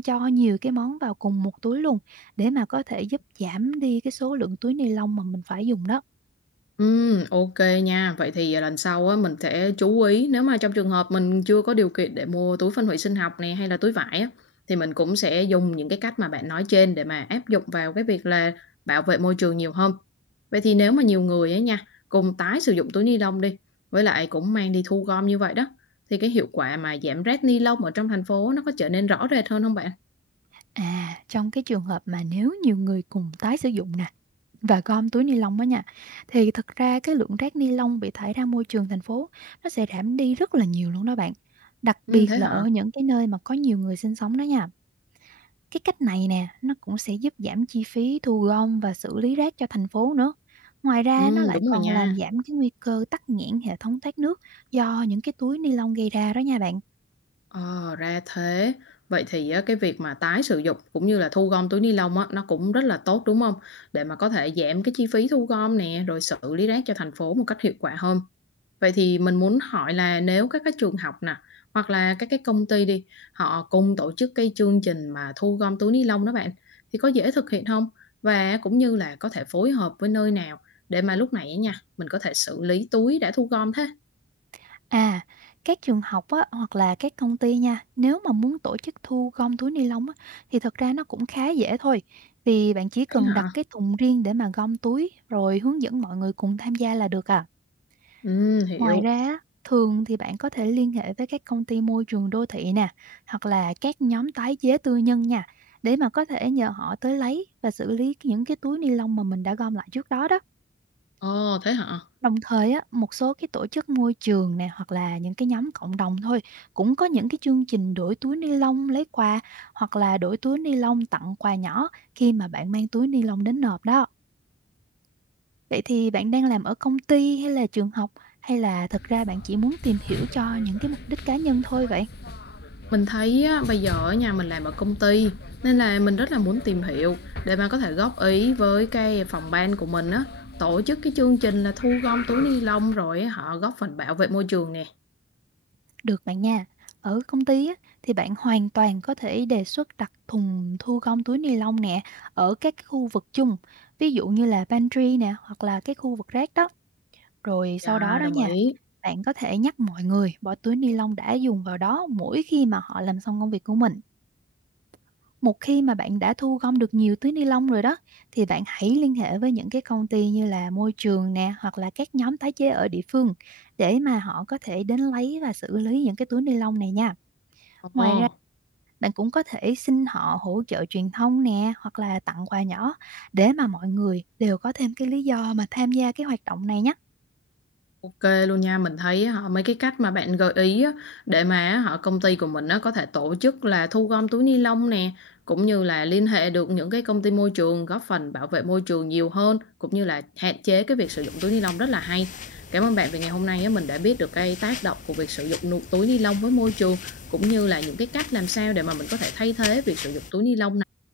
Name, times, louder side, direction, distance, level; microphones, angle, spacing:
voice 1, 0.0-6.0 30.8-34.1 34.6-41.3 41.8-44.7 45.8-50.3 50.8-54.4 54.7-56.8 84.7-85.2 85.7-92.0 92.5-97.5 98.8-99.4 99.6-105.5 105.8-110.4 112.2-121.9 122.2-124.1 125.7-128.1 128.4-132.1 146.0-146.7 147.0-147.8 148.1-153.6 154.0-156.7 157.4-158.5 159.0-164.0 165.4-168.0 168.4-177.2 177.9-178.3 179.0-186.9, right 5 dB, 50° right, 0.4 m, -24 dB
voice 2, 6.8-14.3 14.7-20.0 20.5-21.8 22.1-23.6 23.9-25.7 26.1-30.0 42.1-42.6 51.2-52.2 57.5-58.8 59.1-68.3 68.8-71.4 71.7-76.6 76.9-77.9 78.2-80.6 80.9-83.9 93.1-93.5 98.2-99.0 111.2-112.0 132.9-135.4 135.6-140.3 140.6-144.9 157.8-158.7 177.8-178.3 188.0-202.3 202.7-210.8, left 4 dB, 80° left, 0.6 m, -23 dB
sound 1, 128.9-143.0, left 2 dB, 60° left, 2.5 m, -37 dB
sound 2, 201.0-210.3, left 7 dB, 45° left, 0.9 m, -38 dB
head